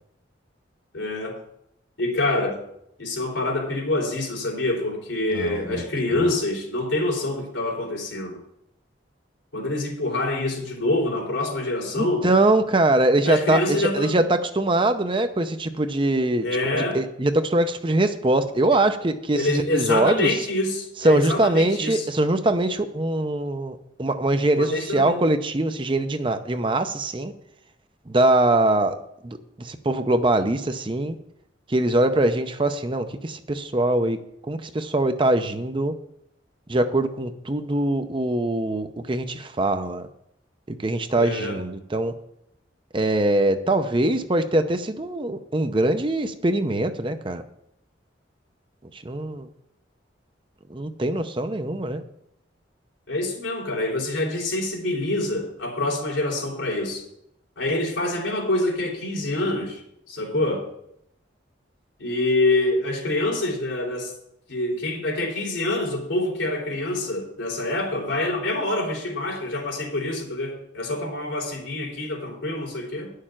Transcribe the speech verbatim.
É. E, cara, isso é uma parada perigosíssima, sabia? Não, Porque as muito perigoso. crianças não têm noção do que estava acontecendo. Quando eles empurrarem isso de novo na próxima geração, Então, cara, ele já as tá, ele crianças já, já ele já não. tá acostumado, né, com esse tipo de, tipo de- É, ele já tá acostumado com esse tipo de resposta. Eu acho que, que esses ele- episódios exatamente isso. É são exatamente justamente, isso. são justamente um, uma, uma engenharia Uma social detonação. coletiva, essa engenharia de, na- de massa, assim, da, do- desse povo globalista, assim, que eles olham pra gente e falam assim, não, o que que esse pessoal aí, como que esse pessoal aí tá agindo de acordo com tudo o, o que a gente fala e o que a gente está agindo. É, Então, é, talvez pode ter até sido um, um grande experimento, né, cara? A gente não, não tem noção nenhuma, né? é isso mesmo, cara. Aí você já desensibiliza a próxima geração para isso. Aí eles fazem a mesma coisa que há quinze anos, sacou? E as crianças, né, das- que, que daqui a quinze anos, o povo que era criança dessa época vai na mesma hora vestir máscara. Eu já passei por isso, entendeu? É só tomar uma vacininha aqui, tá tranquilo, não sei o quê.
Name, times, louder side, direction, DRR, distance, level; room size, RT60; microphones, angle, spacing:
voice 1, 0.9-1.4 2.0-2.6 3.0-8.4 9.5-12.3 13.2-14.2 16.4-17.0 19.3-22.1 24.5-25.2 41.1-41.6 53.1-57.0 57.6-59.8 60.1-60.7 62.0-64.1 64.5-73.1, left 2 dB, 85° left, 0 dB, 3.5 m, -26 dB
voice 2, 5.3-5.8 6.2-6.3 12.0-16.5 16.7-20.3 21.0-27.3 28.1-28.9 29.2-31.2 31.7-34.2 34.5-35.9 36.7-40.1 40.7-42.1 42.9-47.4 49.0-49.5 50.7-52.0, right 2 dB, 25° right, 8 dB, 0.7 m, -22 dB
10.5 x 6.6 x 7.4 m, 0.76 s
head